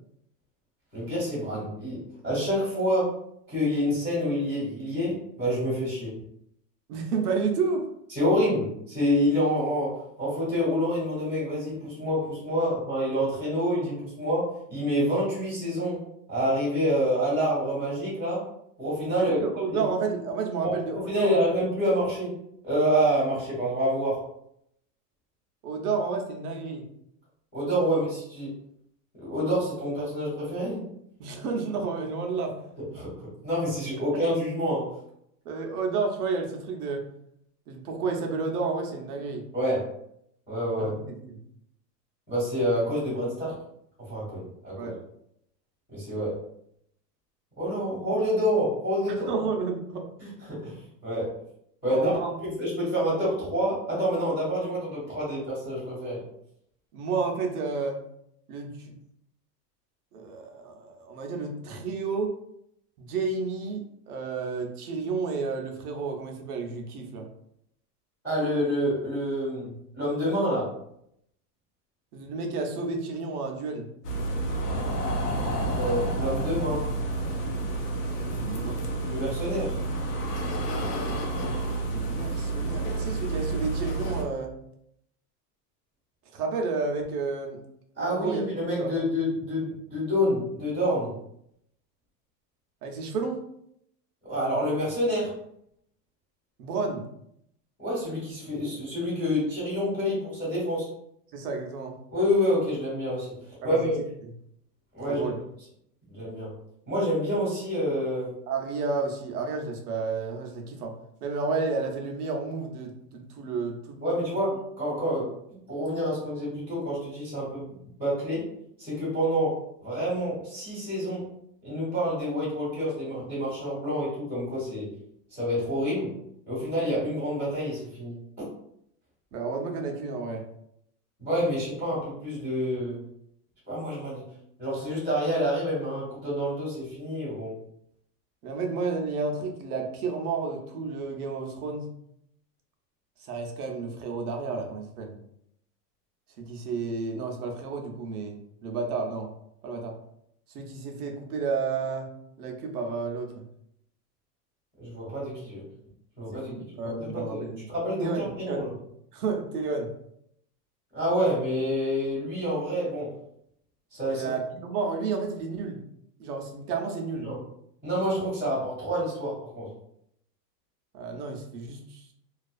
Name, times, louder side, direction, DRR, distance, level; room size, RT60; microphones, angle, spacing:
voice 1, 0.9-3.1 3.5-6.1 8.1-16.0 16.3-18.4 18.8-19.4 19.7-19.8 20.6-22.3 22.6-24.2 27.5-28.5 29.2-30.8 32.9-33.1 33.4-34.9 39.5-39.9 40.5-40.9 42.3-43.6 44.0-44.9 45.9-46.4 47.6-49.4 50.2-51.3 51.8-52.1 52.4-56.2 68.2-69.7 69.9-70.7 75.8-76.9 79.1-79.8 88.0-91.1 94.2-95.3 97.8-100.9 102.1-103.3 103.6-104.0 104.9-105.4 106.1-106.5 106.9-108.3 114.0-118.4 118.8-121.3 121.6-124.9 125.3-126.1 126.5-128.2 131.2-133.0 133.7-134.3 134.6-137.5 154.8-155.6 156.2-156.5 156.8-158.7 160.9-163.1 163.9-164.3 167.2-167.4 167.8-169.7, equal, 10° left, -18 dB, 0.4 m, -27 dB
voice 2, 6.9-7.9 19.1-21.4 25.6-26.8 31.2-32.7 35.5-37.0 37.7-39.4 40.8-41.4 44.8-45.0 49.1-50.1 51.9-52.4 56.9-58.0 58.5-58.9 60.1-62.4 63.0-67.3 69.6-69.7 72.1-73.9 78.1-78.8 81.9-84.5 86.3-87.6 88.0-88.5 88.8-89.0 92.8-93.4 96.6-97.0 101.3-101.9 103.6-103.9 105.1-105.3 108.5-110.9 111.2-114.0 129.3-130.4 138.4-141.8 143.2-145.1 146.4-149.3 149.6-149.9 150.5-152.1 152.4-153.4 156.3-157.6 158.0-158.7 159.1-159.9 164.1-165.8 166.2-167.3 170.9-172.1, right 4 dB, 65° right, 2 dB, 0.6 m, -31 dB
sound 1, 74.0-84.2, right 2 dB, 70° left, 0.7 m, -29 dB
2.4 x 2.3 x 2.4 m, 0.75 s
supercardioid pair, 175°, 49 cm